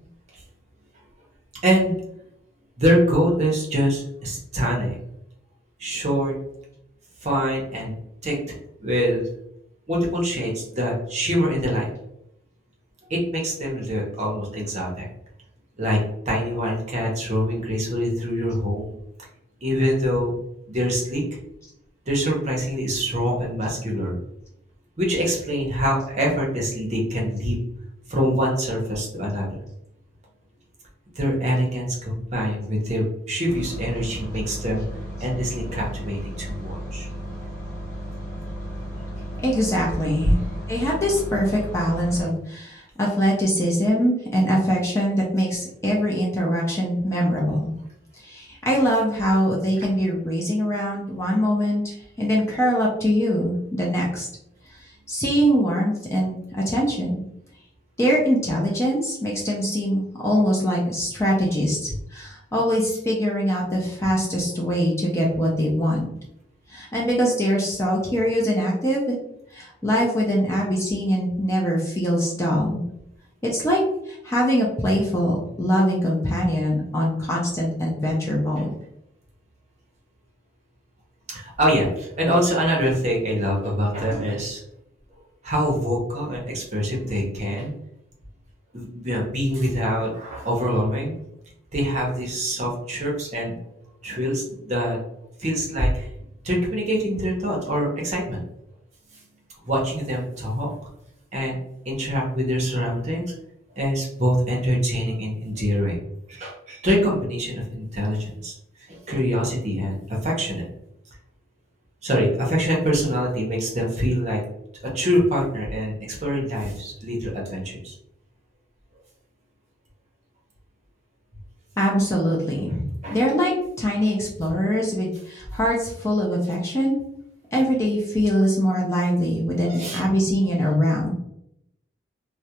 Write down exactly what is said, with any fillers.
And their code is just stunning. Short, fine, and ticked with multiple shades that shimmer in the light. It makes them look almost exotic, like tiny white cats roaming gracefully through your home. Even though they're sleek, they're surprisingly strong and muscular, which explain how effortlessly they can leap from one surface to another. Their elegance combined with their mischievous energy makes them endlessly captivating to watch. Exactly. They have this perfect balance of athleticism and affection that makes every interaction memorable. I love how they can be racing around one moment and then curl up to you the next, seeing warmth and attention. Their intelligence makes them seem almost like strategists, always figuring out the fastest way to get what they want. And because they're so curious and active, life with an Abyssinian never feels dull. It's like having a playful, loving companion on constant adventure mode. Oh yeah, and also another thing I love about them is how vocal and expressive they can yeah, be without overwhelming. They have these soft chirps and trills that feels like they're communicating their thoughts or excitement. Watching them talk and interact with their surroundings is both entertaining and endearing. Their combination of intelligence, curiosity, and affectionate sorry, affectionate personality makes them feel like a true partner in exploring life's little adventures. Absolutely. They're like tiny explorers with hearts full of affection. Every day feels more lively with an Abyssinian around.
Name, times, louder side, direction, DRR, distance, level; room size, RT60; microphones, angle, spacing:
voice 1, 1.6-1.9 2.8-5.0 5.8-6.3 7.2-7.9 8.2-9.2 9.9-11.9 13.1-15.1 15.8-16.0 16.3-19.0 19.6-20.4 20.7-21.2 22.1-24.2 25.0-27.6 28.1-29.6 31.2-34.8 35.2-37.1 81.3-84.6 85.4-87.7 88.7-91.2 91.7-93.5 94.0-95.0 95.4-96.1 96.4-98.4 99.7-100.7 101.3-101.6 101.9-103.2 103.8-106.0 106.3-108.5 108.8-110.0 110.2-110.6 112.0-114.4 114.9-117.9 123.0-123.2 129.6-130.0, equal, 35° right, -2 dB, 0.6 m, -24 dB
sound 1, 33.5-42.2, equal, 45° left, 0.9 m, -34 dB
voice 2, 39.4-40.4 40.7-47.7 48.1-54.3 54.7-57.2 58.0-66.1 66.7-69.2 69.5-72.8 73.4-73.8 74.1-78.7 121.8-123.5 123.8-127.0 127.5-131.1, equal, 15° left, -3 dB, 0.4 m, -23 dB
2.3 x 2.1 x 2.8 m, 0.78 s
head